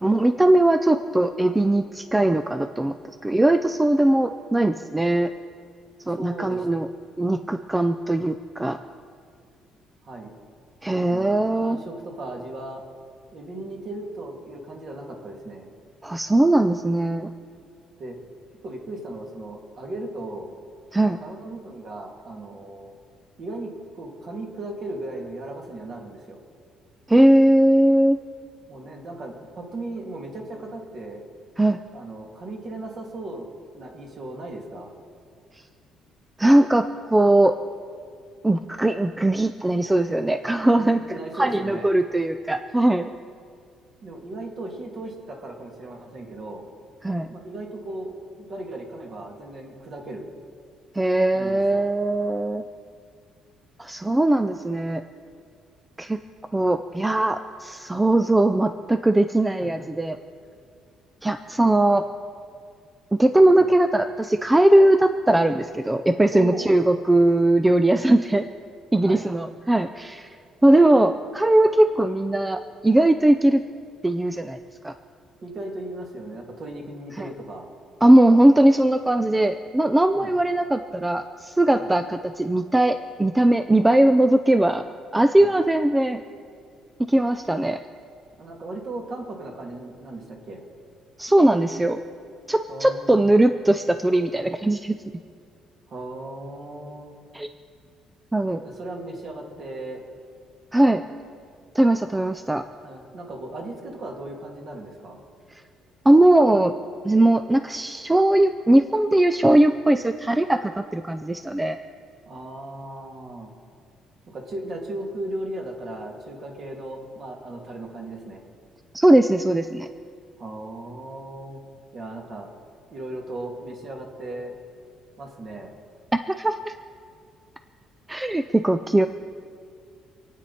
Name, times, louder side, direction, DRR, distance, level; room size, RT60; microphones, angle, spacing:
voice 1, 0.0-2.9 3.2-5.3 6.1-6.9 7.2-8.8 10.8-11.8 16.0-17.3 20.9-21.2 27.1-28.2 31.6-31.8 36.4-36.9 37.1-37.5 38.4-41.0 41.4-43.1 47.0-47.3 51.0-52.6 53.8-55.0 56.0-56.2 56.5-60.2 61.2-62.0 63.2-68.4 68.9-70.3 70.6-73.6 74.0-74.6 74.8-74.9 77.2-77.3 78.0-84.8 85.1-86.2 87.0-87.8 91.2-92.0 92.5-95.0 97.3-97.5 98.3-98.6 100.7-101.0 101.7-102.6 106.1-106.7 107.0-111.8 118.9-119.9 126.4-126.7 128.1-129.1, right 1 dB, 10° right, 9 dB, 0.4 m, -19 dB
voice 2, 6.0-6.7 10.0-10.3 11.0-11.3 11.6-12.8 13.3-15.7 18.0-18.2 18.6-20.5 21.2-23.0 23.4-26.4 28.7-31.2 31.9-34.9 40.8-41.9 44.0-46.6 47.3-50.3 51.3-51.8 57.9-58.0 59.6-59.7 61.6-61.8 63.6-63.7 66.3-66.8 69.0-69.2 75.4-77.7 80.1-80.3 81.8-81.9 85.4-85.5 88.4-90.6 92.7-93.3 95.9-97.1 98.6-100.0 102.8-105.2 112.3-113.5 114.3-118.4 120.4-121.6 121.9-122.5 122.9-124.5 125.2-125.7, right 2 dB, 45° right, 1 dB, 2.6 m, -36 dB
27.5 x 9.2 x 4.3 m, 2.3 s
cardioid pair, 125°, 0 cm